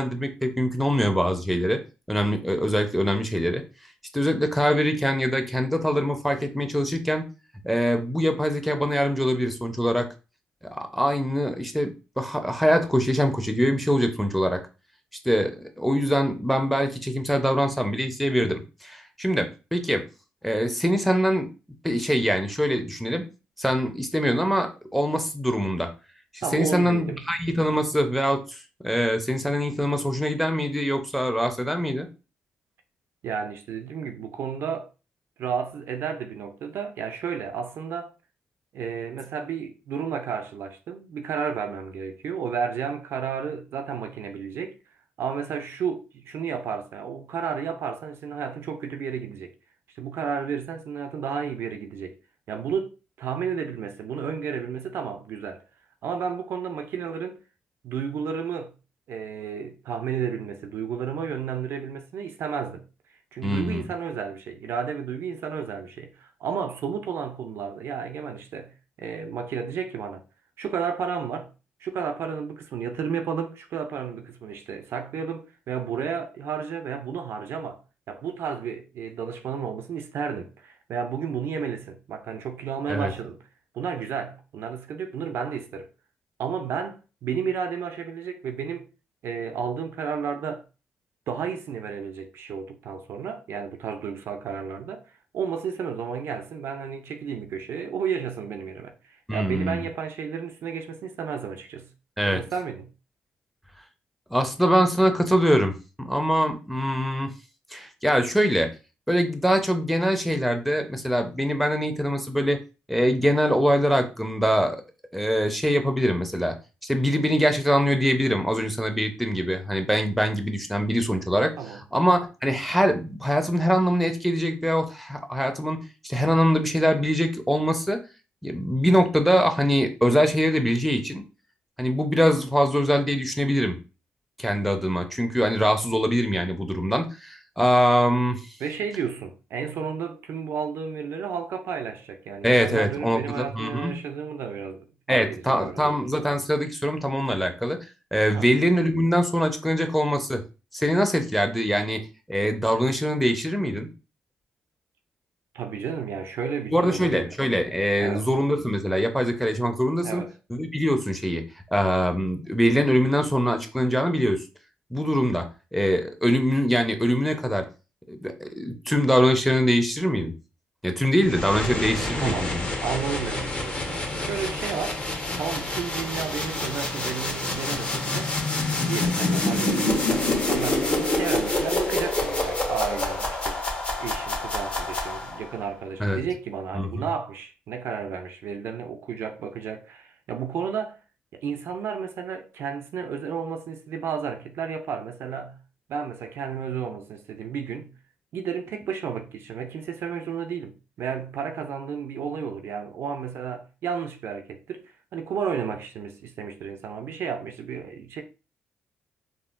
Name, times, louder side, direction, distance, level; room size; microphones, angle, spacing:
voice 1, 0.0-1.8 2.1-3.6 4.1-7.3 7.6-10.1 10.7-14.6 15.2-20.0 20.4-21.5 21.8-23.2 23.6-25.9 26.3-28.6 28.8-32.1 63.4-63.8 82.9-83.1 99.3-99.8 102.2-102.4 104.3-107.3 107.7-108.7 109.1-112.6 112.9-114.8 115.1-116.6 116.8-121.5 121.9-128.0 128.4-131.2 131.8-133.8 134.4-138.5 142.4-143.9 145.1-147.8 148.1-150.4 150.7-153.9 156.7-160.2 160.5-161.4 161.7-164.4 164.9-167.7 168.1-170.3 170.8-172.6 186.0-186.2 186.7-186.9, equal, ahead, 0.7 m, -23 dB
voice 2, 26.4-27.2 33.2-34.9 35.4-38.1 38.7-44.8 45.2-49.5 49.9-52.2 52.5-55.6 56.0-57.4 57.8-58.7 59.1-62.8 63.3-70.2 70.6-71.5 71.8-77.8 78.1-83.4 83.7-85.9 86.4-88.9 89.2-90.6 91.3-95.0 95.3-101.9 102.3-102.9 121.6-121.8 138.6-146.0 148.3-148.5 155.5-157.3 158.0-158.3 160.0-160.3 172.2-172.5 172.8-175.0 175.3-178.4 178.7-183.6 184.0-191.0 191.3-195.6 195.9-198.0 198.3-208.2, right 7 dB, 75° right, 0.4 m, -32 dB
sound 1, 171.2-185.5, left 2 dB, 30° left, 1.0 m, -27 dB
3.5 x 2.0 x 2.5 m
supercardioid pair, 60°, 4 cm